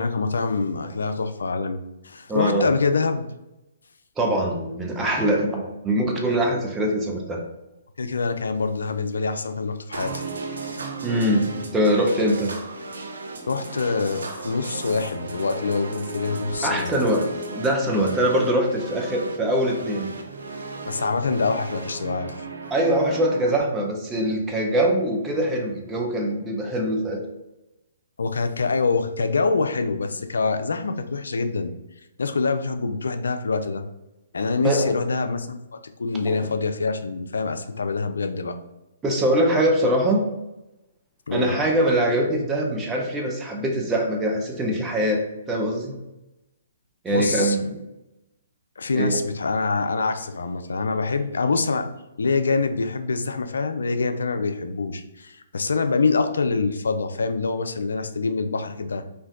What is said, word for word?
كمطاعم هتلاقيها تحفة عالمي. رحت قبل اه. كده دهب؟ طبعا من احلى، ممكن تكون من احلى السفرات اللي سافرتها. كده كده انا كمان برضه دهب بالنسبة لي احسن مكان رحته في حياتي. امم انت رحت امتى؟ رحت في نص واحد، الوقت اللي هو يكون في نص احسن السنة. وقت، ده احسن وقت. انا برضو رحت في اخر، في اول اتنين. بس عامة ده اوحش وقت عشان تبقى عارف. ايوه اوحش وقت كزحمه، بس ال- كجو وكده حلو، الجو كان بيبقى حلو ساعتها. هو ك... ك... ايوه هو كجو حلو، بس كزحمه كانت وحشه جدا. الناس كلها بتروح بتروح دهب في الوقت ده. يعني انا نفسي ما اروح دهب مثلا في وقت تكون الدنيا فاضيه فيه، عشان فاهم استمتع بدهب بجد بقى. بس اقول لك حاجه بصراحه، انا قول. حاجه من اللي عجبتني في دهب مش عارف ليه، بس حبيت الزحمه كده، حسيت ان في حياه، فاهم قصدي؟ يعني بص، كان في ناس ايه. بتح... انا انا عكسك عامه. انا بحب، انا بص انا ليا جانب بيحب الزحمه فعلا، وليا جانب تاني ما بيحبوش. بس انا بميل اكتر للفضاء، فاهم؟ اللي هو مثلا ان انا استجيب من البحر كده،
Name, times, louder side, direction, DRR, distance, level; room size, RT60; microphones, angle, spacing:
voice 1, 0.0-3.3 8.0-10.2 13.5-17.0 20.9-22.5 28.2-31.7 32.2-33.8 34.3-38.6 41.3-41.6 47.1-47.6 48.8-51.9 52.2-59.0, left 4 dB, 85° left, 8 dB, 0.3 m, -25 dB
voice 2, 2.3-2.7 4.2-7.4 11.0-12.5 16.6-20.1 22.7-27.2 34.6-34.9 36.2-36.4 39.0-40.2 41.3-45.2 45.5-46.0 47.0-47.8 49.0-49.2, right 1 dB, 15° right, 0 dB, 0.6 m, -23 dB
sound 1, 9.9-23.6, right 3 dB, 85° right, 0.5 m, -35 dB
2.5 x 2.2 x 3.5 m, 0.95 s
hypercardioid pair, 140°, 0 cm